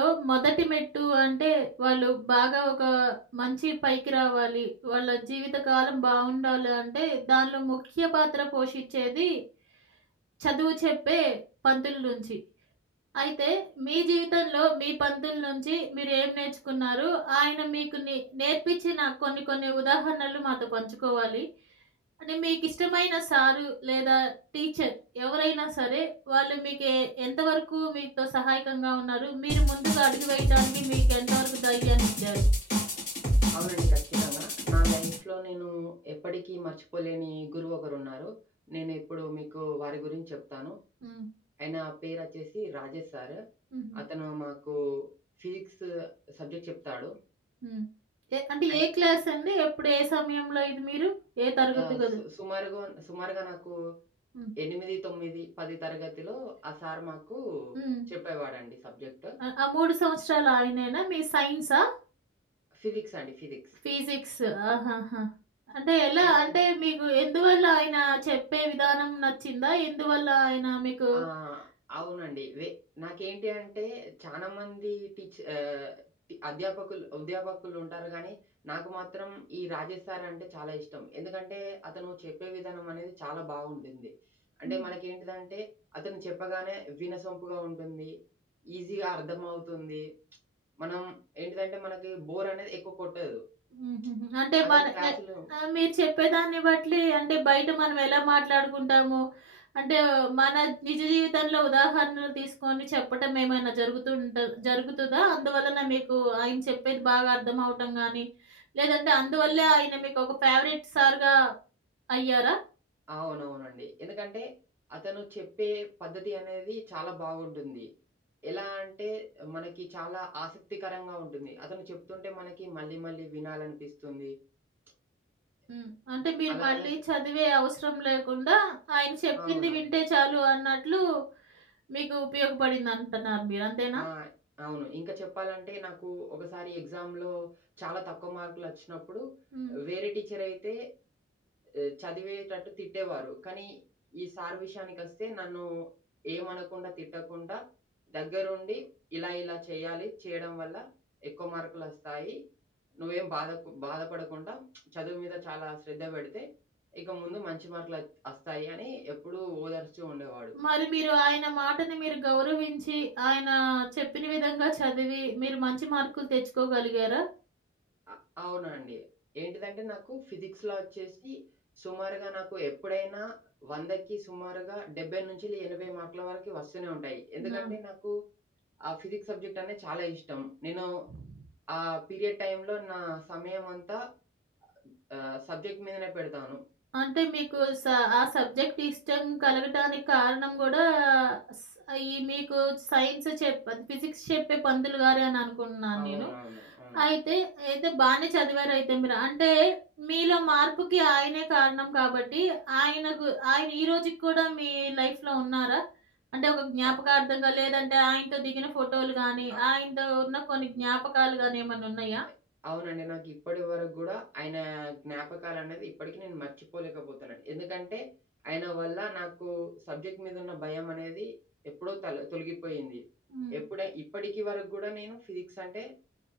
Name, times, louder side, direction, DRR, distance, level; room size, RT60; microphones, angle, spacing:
voice 1, 0.0-9.4 10.4-11.4 11.6-12.4 13.1-21.5 22.2-32.4 41.0-41.3 43.7-44.0 47.6-47.9 48.3-52.2 54.3-54.5 57.8-58.1 59.4-61.9 63.8-65.3 65.7-71.2 84.6-84.8 93.8-95.1 95.5-111.5 112.1-112.6 125.7-131.2 131.9-134.0 139.5-139.8 160.5-167.3 177.4-177.7 186.9-191.4 191.9-196.3 196.9-205.8 206.3-212.3 223.3-223.6, right 5 dB, 80° right, 4 dB, 0.4 m, -27 dB
sound 1, 29.5-35.2, equal, 45° left, 1.1 m, -25 dB
voice 2, 33.5-38.4 38.7-40.8 41.6-43.5 43.9-45.1 45.4-47.2 48.7-48.8 51.7-54.0 54.6-57.8 58.1-59.4 62.7-63.7 66.2-66.5 71.1-76.0 76.3-78.4 78.6-84.1 84.6-88.2 88.6-90.1 90.8-93.5 94.6-95.5 113.1-114.5 114.9-117.9 118.4-124.4 126.5-126.9 129.4-129.9 133.9-134.3 134.6-137.5 137.8-139.3 139.7-140.9 141.7-143.8 144.1-145.9 146.2-147.6 148.1-148.9 149.1-150.9 151.2-152.4 153.0-154.6 154.9-156.5 156.9-160.6 168.1-169.0 169.3-171.4 171.8-178.2 178.8-181.1 181.7-184.1 185.1-186.6 195.9-197.1 206.8-206.9 209.5-209.6 212.6-218.1 218.4-221.3 221.6-223.0 223.5-225.9, equal, 10° right, -2 dB, 0.6 m, -38 dB
2.6 x 2.4 x 2.2 m, 0.31 s
head